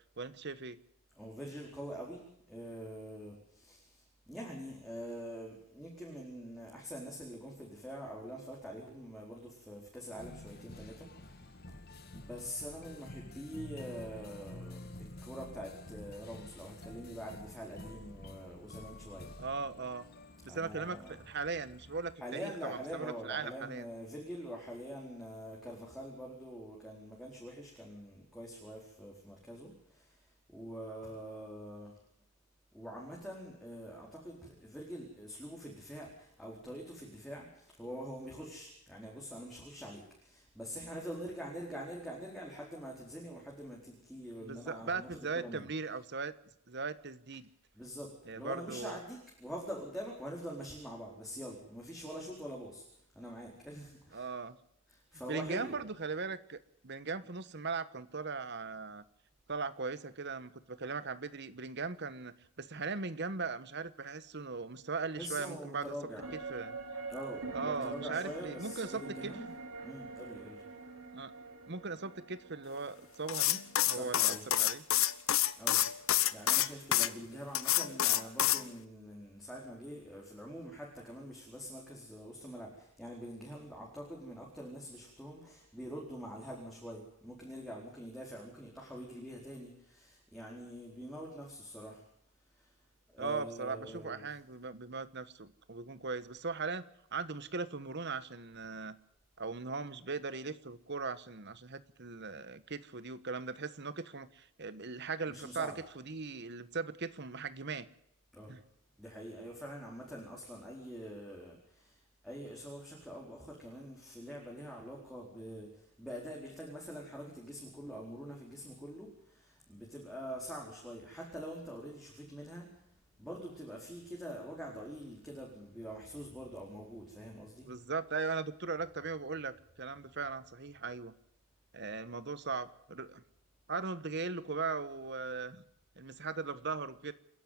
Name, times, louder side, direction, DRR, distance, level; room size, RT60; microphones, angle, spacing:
voice 1, 0.2-0.8 19.4-20.1 20.4-23.8 44.4-46.3 46.7-47.5 48.3-49.0 54.1-54.6 55.3-56.6 56.8-59.0 59.5-65.9 66.5-66.8 67.5-69.3 71.1-71.3 71.7-73.6 73.9-74.8 93.2-96.8 97.1-99.0 99.4-107.9 108.5-108.6 127.6-131.1 131.7-133.2 133.7-135.6 136.0-137.1, right 4 dB, 50° right, 14 dB, 1.2 m, -39 dB
voice 2, 1.2-11.8 12.1-19.3 20.5-21.1 22.2-31.9 32.7-45.7 47.7-54.3 54.9-55.9 65.2-66.3 67.1-69.5 69.8-70.6 73.8-74.5 75.6-75.8 76.3-92.0 92.5-92.7 93.1-94.3 105.3-105.8 108.3-108.6 109.0-127.7, equal, ahead, -3 dB, 4.4 m, -45 dB
sound 1, 10.2-22.1, left 1 dB, 45° left, 1.6 m, -50 dB
sound 2, 66.2-75.7 76.0-76.1, right 3 dB, 75° right, 2.9 m, -46 dB
sound 3, 73.3-77.1 77.5-78.6, left 13 dB, 65° left, 1.0 m, -28 dB
28.0 x 11.0 x 9.4 m, 0.74 s
head